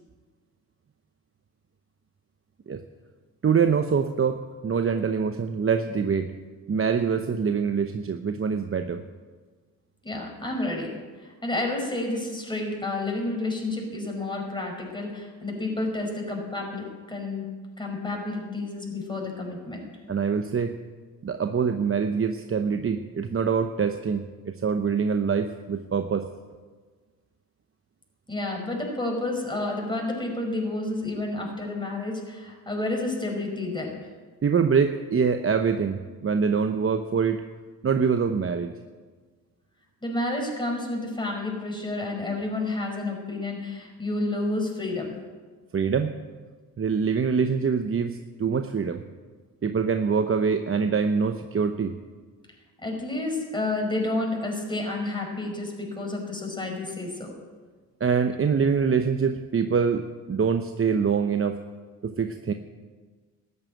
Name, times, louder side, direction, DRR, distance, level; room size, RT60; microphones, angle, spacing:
voice 1, 3.4-6.3 6.7-9.0 20.1-20.8 21.2-26.3 34.4-37.4 37.8-38.7 45.7-46.2 46.8-49.0 49.6-52.0 58.0-61.6 62.0-62.5, right 6 dB, 30° right, 7 dB, 0.9 m, -24 dB
voice 2, 10.0-17.4 17.8-19.8 28.3-34.1 40.0-45.1 52.8-57.3, left 2 dB, 10° left, 0 dB, 5.3 m, -30 dB
13.5 x 9.3 x 9.1 m, 1.4 s
supercardioid pair, 70°, 43 cm